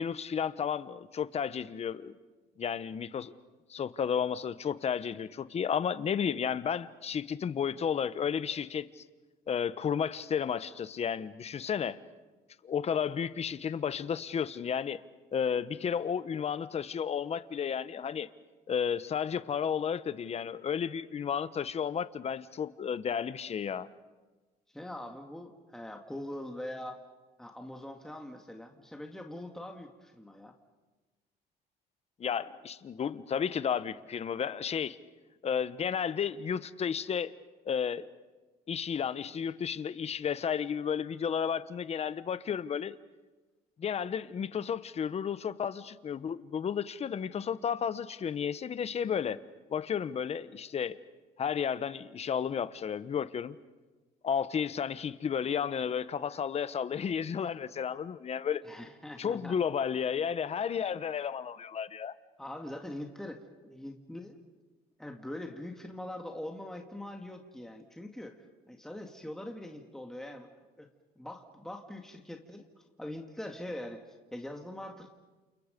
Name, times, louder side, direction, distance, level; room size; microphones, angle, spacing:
voice 1, 0.0-2.1 2.6-3.3 3.7-9.0 9.5-12.0 12.6-15.0 15.3-18.3 18.7-23.9 32.2-35.0 35.4-37.3 37.6-38.0 38.7-43.0 43.8-49.4 49.7-51.0 51.4-53.6 54.2-58.6 59.2-62.1, left 7 dB, 40° left, 1.0 m, -32 dB
voice 2, 24.7-27.0 27.4-30.6 58.6-59.6 62.4-64.4 65.0-68.4 68.7-70.5 70.8-70.9 71.2-74.0 74.3-75.1, left 1 dB, 5° left, 2.1 m, -42 dB
29.5 x 29.0 x 5.2 m
cardioid pair, 110°, 17 cm